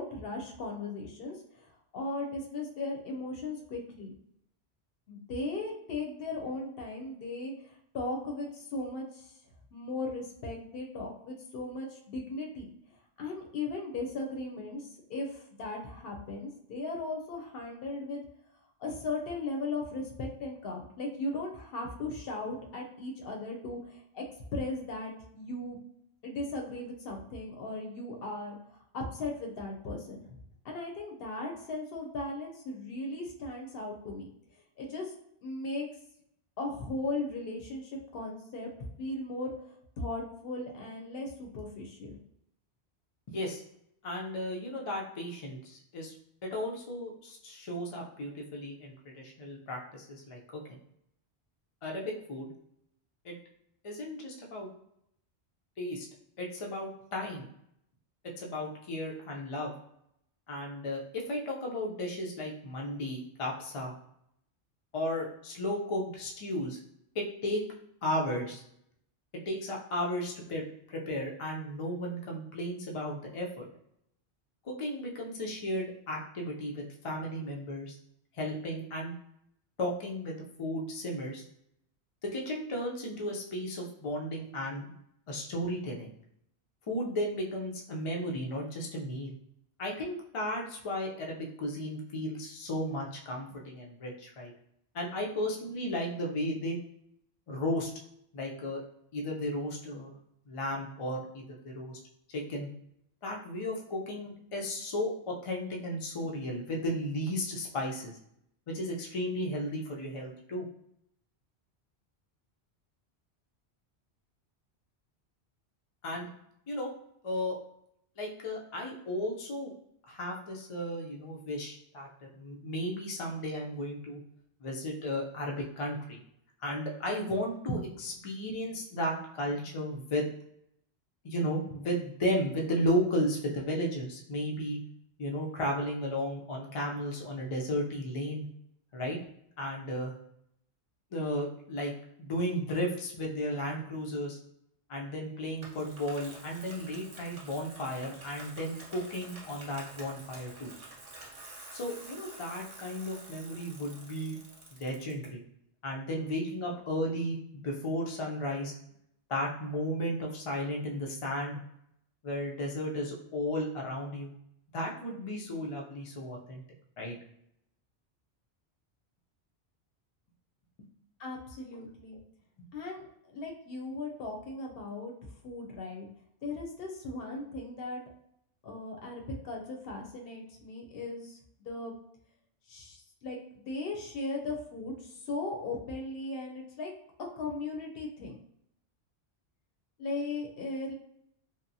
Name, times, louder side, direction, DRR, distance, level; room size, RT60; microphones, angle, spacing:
voice 1, 0.0-4.1 5.1-7.5 7.9-9.3 9.7-12.7 13.2-18.2 18.8-24.2 24.5-25.8 26.2-30.4 30.6-34.3 34.8-35.1 35.4-35.9 36.6-38.7 39.0-39.5 40.0-42.2 171.2-172.2 172.7-175.1 175.4-176.1 176.4-178.0 178.6-181.9 182.7-186.9 187.4-188.4 190.0-190.9, left 2 dB, 65° left, 0 dB, 0.8 m, -37 dB
voice 2, 43.3-43.6 44.0-46.1 46.4-50.4 50.7-50.8 51.8-52.5 53.2-53.4 53.8-54.7 55.8-56.1 56.4-57.5 58.4-59.7 60.5-64.0 64.9-66.8 67.1-67.6 68.0-68.6 69.5-73.7 74.6-78.0 78.3-79.1 79.8-81.4 82.2-84.9 85.3-86.1 86.9-89.3 89.8-94.5 94.9-96.8 97.5-97.9 98.3-98.8 99.1-100.1 100.5-102.0 102.3-102.7 103.2-108.2 108.7-110.7 116.0-116.3 116.7-116.9 117.2-117.6 118.2-119.7 120.1-124.2 124.6-126.2 126.6-130.2 131.2-134.8 135.2-138.5 138.9-139.2 139.6-140.1 141.1-141.9 142.2-144.4 144.9-150.7 151.7-154.4 154.7-155.4 155.8-158.7 159.3-161.6 162.2-164.3 164.7-166.6 167.0-167.2, left 1 dB, 50° left, -1 dB, 0.4 m, -34 dB
Bicycle, 145.6-155.3, right 2 dB, 40° right, 0.7 m, -49 dB
2.8 x 2.0 x 2.6 m, 0.73 s
omnidirectional pair, 1.1 m